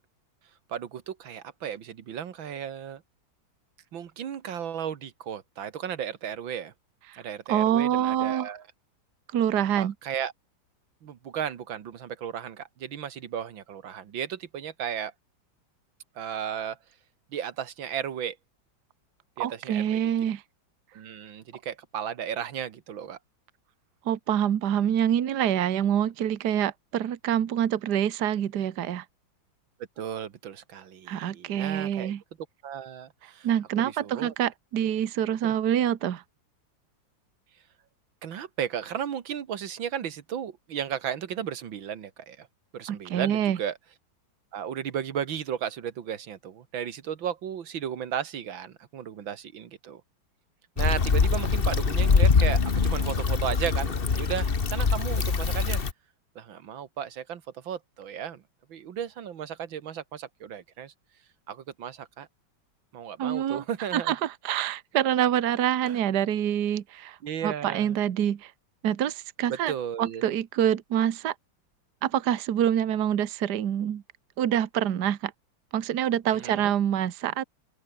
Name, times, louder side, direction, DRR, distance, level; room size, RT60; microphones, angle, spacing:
voice 1, 0.7-3.0 3.9-6.7 7.1-8.6 9.6-10.3 11.0-15.1 16.2-16.8 17.3-18.4 19.4-20.0 20.9-23.2 30.0-32.2 32.6-33.5 33.8-34.3 35.4-35.5 38.2-42.5 42.7-43.8 44.5-50.0 50.8-55.8 56.4-58.4 58.7-60.9 61.5-62.3 62.9-64.1 65.8-66.0 67.2-68.0 69.5-70.2 76.3-76.7, right 9 dB, 85° right, 2.2 m, -35 dB
voice 2, 7.5-8.5 9.3-9.9 19.4-20.4 24.0-29.0 31.1-32.2 33.4-36.2 42.9-43.6 63.2-63.6 63.9-67.2 67.4-68.5 68.8-69.7 70.0-71.3 72.0-74.0 74.4-75.3 75.7-77.4, right 10 dB, 60° right, 1.7 m, -26 dB
Stream / Traffic noise roadway noise / Trickle dribble, 50.8-55.9, left 5 dB, 30° left, 1.4 m, -23 dB
open air
omnidirectional pair, 2.1 m